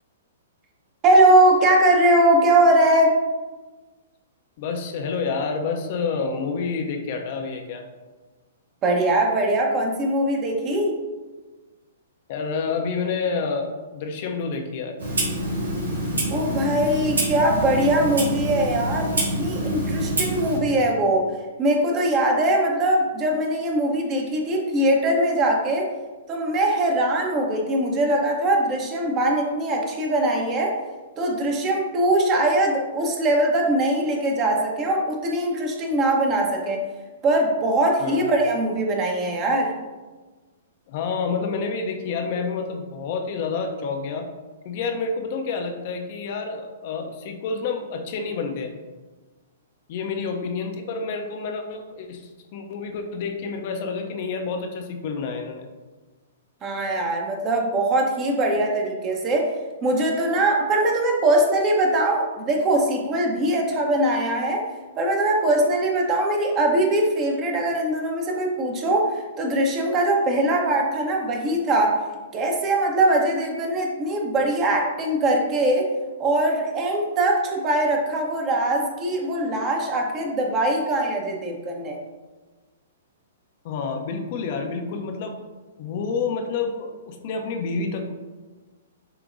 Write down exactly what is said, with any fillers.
Hello. क्या कर रहे हो? क्या हो रहा है? बस हेलो यार, बस मूवी देख के हटा अभी। है क्या बढ़िया बढ़िया, कौन सी मूवी देखी? यार? अभी मैंने अ, दृश्यम टू देखी यार। ओ भाई, क्या बढ़िया मूवी है यार, वो इतनी इंटरेस्टिंग मूवी है वो। मेरे को तो याद है, मतलब जब मैंने ये मूवी देखी थी थिएटर में जाके, तो मैं हैरान हो गई थी। मुझे लगा था दृश्यम वन इतनी अच्छी बनाई है, तो दृश्यम टू शायद उस लेवल तक नहीं लेके जा सके और उतनी इंटरेस्टिंग ना बना सके। पर बहुत ही हम्म। बढ़िया मूवी बनाई है यार। हाँ मतलब मैंने भी देखी यार। मैं भी मतलब बहुत ही ज़्यादा चौंक गया, क्योंकि यार मेरे को बताऊँ क्या लगता है कि यार सीक्वल्स ना अच्छे नहीं बनते। ये मेरी ओपिनियन थी, पर मेरे को मेरा इस मूवी को देख के मेरे को ऐसा लगा कि नहीं यार, बहुत अच्छा सीक्वल बनाया है इन्होंने। हाँ यार, मतलब बहुत ही बढ़िया तरीके से। मुझे तो ना, पर मैं तुम्हें पर्सनली बताऊं, देखो सीक्वल भी अच्छा बनाया है, पर मैं तुम्हें पर्सनली बताऊं, मेरी अभी भी फेवरेट अगर इन दोनों में से कोई पूछो, तो दृश्यम का जो पहला पार्ट था ना, वही था। कैसे मतलब अजय देवगन ने इतनी बढ़िया एक्टिंग करके और एंड तक छुपाए रखा वो राज की वो लाश आखिर दबाई कहाँ है अजय देवगन ने। हाँ बिल्कुल यार, बिल्कुल मतलब वो मतलब उसने अपनी बीवी तक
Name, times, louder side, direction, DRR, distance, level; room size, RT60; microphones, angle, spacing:
voice 1, 1.0-3.1 8.8-11.0 16.3-21.3 21.6-25.9 26.3-30.8 31.2-36.8 37.2-39.7 56.6-59.5 59.8-64.6 65.0-72.0 72.3-75.9 76.2-82.0, right 1 dB, 30° right, 1 dB, 0.9 m, -21 dB
voice 2, 4.6-7.9 12.3-15.0 38.0-38.3 40.9-44.3 44.6-48.7 49.9-55.7 83.6-85.4 85.8-88.1, left 4 dB, 50° left, 4 dB, 0.6 m, -28 dB
Clock, 15.0-20.6, right 1 dB, 80° right, 1.4 m, -26 dB
6.9 x 2.9 x 2.5 m, 1.3 s
figure-of-eight pair, 115°, 0 cm